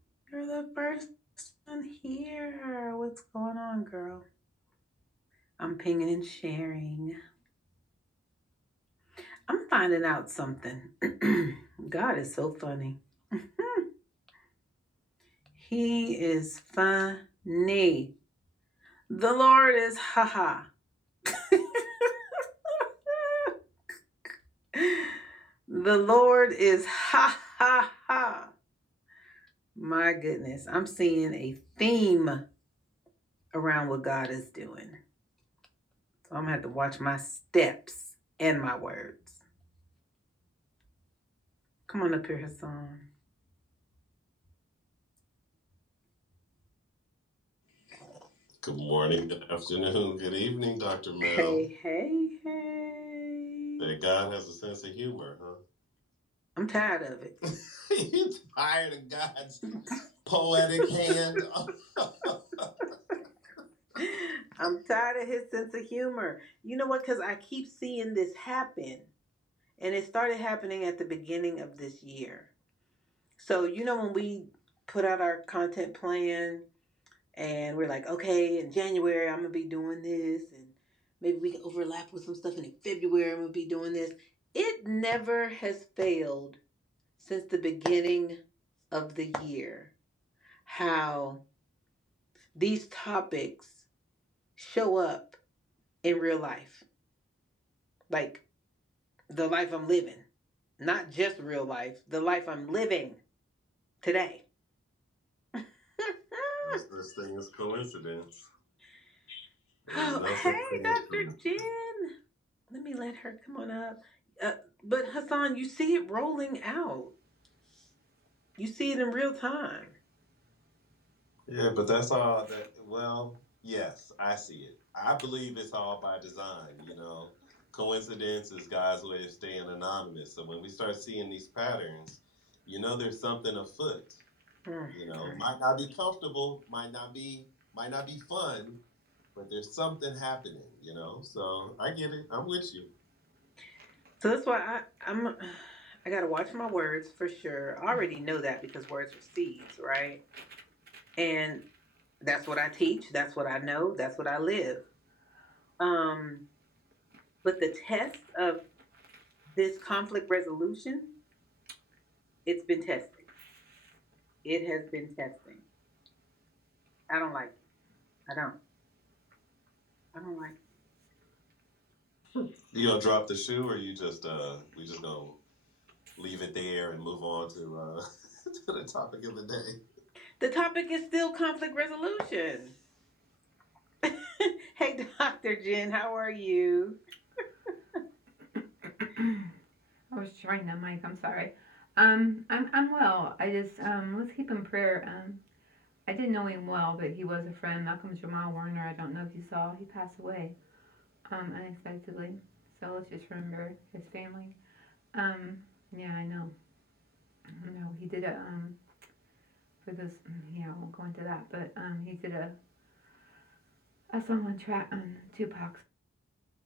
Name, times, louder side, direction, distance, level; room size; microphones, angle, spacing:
voice 1, 0.3-1.0 1.4-4.2 5.6-7.3 9.2-12.9 13.3-13.9 15.7-18.1 19.1-20.7 21.2-23.5 23.9-24.0 24.2-24.3 24.7-28.5 29.1-29.3 29.8-32.4 33.5-35.0 36.3-37.2 37.5-37.7 38.4-39.1 41.9-43.0 48.0-48.2 51.2-53.9 56.6-57.3 59.6-60.1 60.8-61.4 63.1-63.2 64.0-69.0 69.8-72.4 73.4-74.5 74.9-76.6 77.4-80.7 81.2-84.1 84.5-86.5 87.3-88.4 88.9-89.9 90.5-91.4 92.6-93.5 94.6-95.2 96.0-96.8 98.1-98.3 99.3-100.2 100.8-103.1 104.0-104.4 105.5-105.7 106.0-106.8 108.8-108.9 109.9-112.1 112.7-114.0 114.4-114.6 114.8-117.1 118.6-119.9 134.7-135.4 143.6-143.7 144.2-150.2 151.2-151.6 152.2-154.8 155.8-156.4 157.4-158.6 159.6-161.1 162.5-163.0 164.4-165.6 167.1-167.5 168.3-168.5 170.1-170.5 180.2-182.7 184.0-186.9 187.4-188.0, right 1 dB, 5° left, 0.5 m, -30 dB
voice 2, 48.6-51.6 53.8-55.6 57.4-59.6 60.3-61.6 62.0-62.7 106.6-108.5 109.3-109.5 109.9-111.3 121.5-123.3 123.6-127.3 127.7-132.2 132.7-134.0 134.9-137.4 137.7-138.7 139.4-142.9 172.3-172.5 172.7-175.3 176.2-179.7, left 1 dB, 90° left, 1.2 m, -33 dB
voice 3, 163.4-163.9 176.1-176.2 188.8-189.6 190.1-195.4 196.1-200.5 201.3-202.4 202.8-205.6 205.9-206.5 207.4-208.7 209.9-212.5 214.1-215.8, equal, 45° right, 0.8 m, -34 dB
3.7 x 2.3 x 4.2 m
head